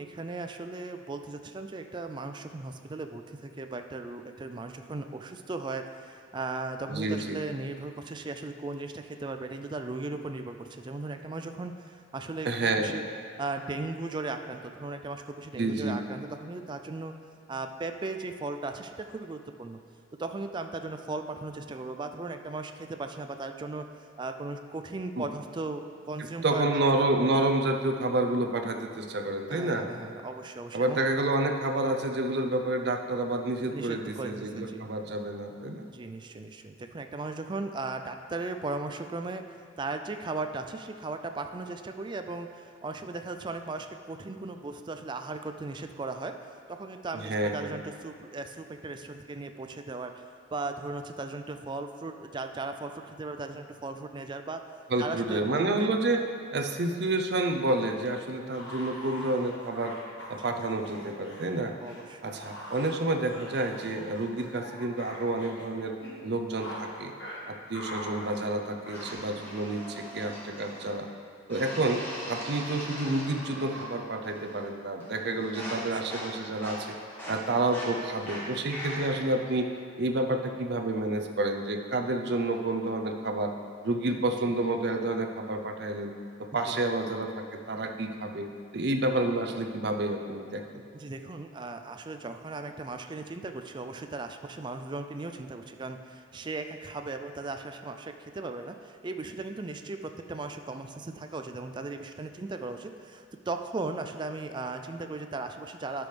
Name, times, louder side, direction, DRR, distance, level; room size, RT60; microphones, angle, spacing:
voice 1, 0.0-12.5 12.8-13.0 13.4-17.1 17.5-19.8 20.2-23.9 24.2-26.8 29.5-31.0 33.7-34.9 35.9-46.3 46.7-50.2 50.5-54.6 55.0-55.9 60.4-60.6 61.8-62.4 75.7-76.0 86.7-86.8 90.9-106.1, right 3 dB, 25° right, 7 dB, 0.4 m, -37 dB
voice 2, 6.9-7.4 12.4-13.0 15.6-16.0 25.2-25.3 26.4-29.9 30.7-35.9 47.1-47.8 54.9-56.2 56.5-59.9 60.3-61.7 62.2-65.9 66.2-67.1 67.5-71.1 71.5-77.0 77.3-79.7 80.0-83.5 83.8-86.1 86.5-88.5 88.7-90.8, right 2 dB, 60° right, 5 dB, 0.6 m, -29 dB
sound 1, 57.5-61.5 61.8-65.7 66.0-66.1 66.5-66.9 67.2-67.4 67.7-69.1, left 1 dB, 70° left, 1.4 m, -43 dB
sound 2, 68.9-71.0 71.5-74.0 74.2-74.7 75.0-79.3, equal, 10° left, 1.6 m, -40 dB
11.5 x 6.1 x 3.3 m, 2.5 s
head